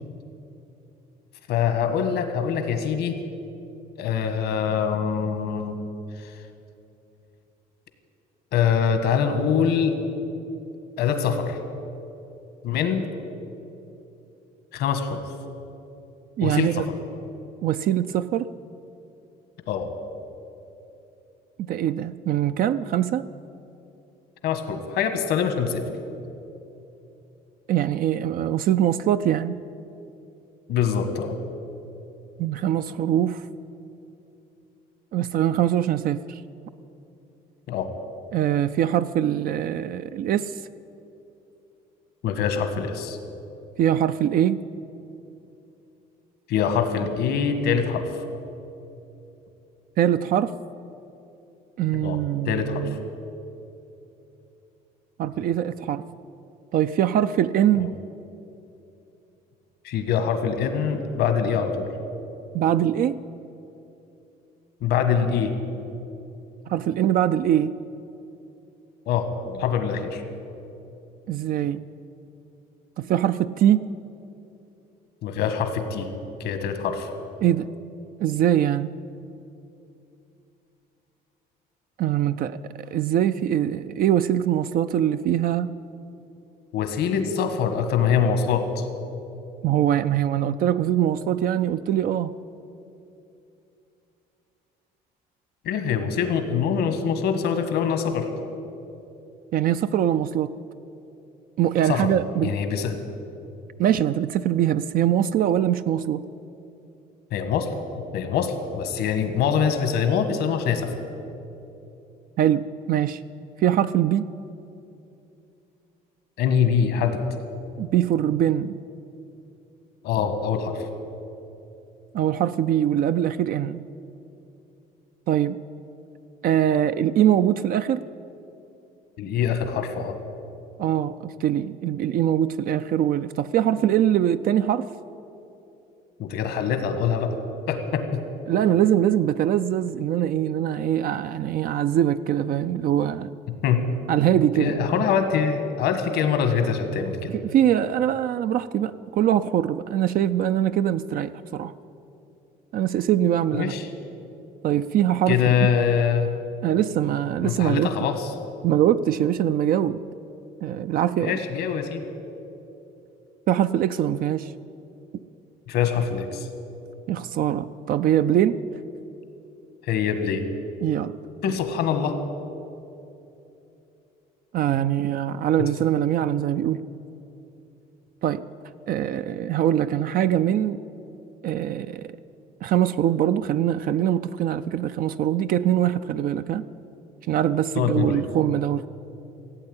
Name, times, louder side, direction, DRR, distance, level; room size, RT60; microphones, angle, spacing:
voice 1, 1.5-3.2 4.0-5.8 6.2-6.3 8.5-10.0 11.0-11.6 12.6-13.1 14.7-15.2 16.4-16.8 19.7-19.9 24.4-25.9 30.7-31.4 37.7-37.9 42.2-43.2 46.5-48.2 51.9-52.2 52.4-53.0 57.8-57.9 59.8-61.9 64.8-65.5 69.1-70.2 75.2-76.1 76.4-77.1 86.7-88.9 95.6-98.3 101.9-102.1 102.4-102.9 107.3-110.9 116.4-117.2 120.0-120.9 129.2-130.2 136.2-137.3 137.7-138.2 143.5-143.9 144.5-147.4 153.5-153.9 155.3-156.3 157.4-158.3 161.2-162.0 165.7-166.5 169.8-170.4 171.4-172.2 175.6-175.7 187.7-188.2, left 7 dB, 75° left, 7 dB, 1.5 m, -24 dB
voice 2, 16.4-16.8 17.6-18.5 21.7-23.3 27.7-29.6 32.4-33.4 35.1-36.4 38.3-40.5 43.8-44.6 50.0-50.5 51.8-53.0 55.2-56.0 56.7-57.9 62.5-63.2 66.7-67.8 71.3-71.8 73.0-73.9 77.4-77.7 78.2-78.9 82.0-85.7 89.6-92.3 99.5-100.5 101.6-102.5 103.8-106.2 112.4-113.2 113.6-114.3 117.8-118.8 122.1-123.8 125.3-125.6 126.4-128.0 130.8-134.9 138.5-143.3 144.1-145.0 147.3-151.7 152.7-153.7 154.6-155.5 156.6-157.9 158.6-160.0 160.6-161.4 163.5-164.5 167.1-168.6 170.8-171.1 174.5-176.8 178.2-178.4 178.9-180.8 181.4-182.1 182.6-186.6 187.3-188.9, right 11 dB, 60° right, 11 dB, 0.4 m, -23 dB
16.0 x 8.6 x 8.6 m, 2.8 s
cardioid pair, 110°, 17 cm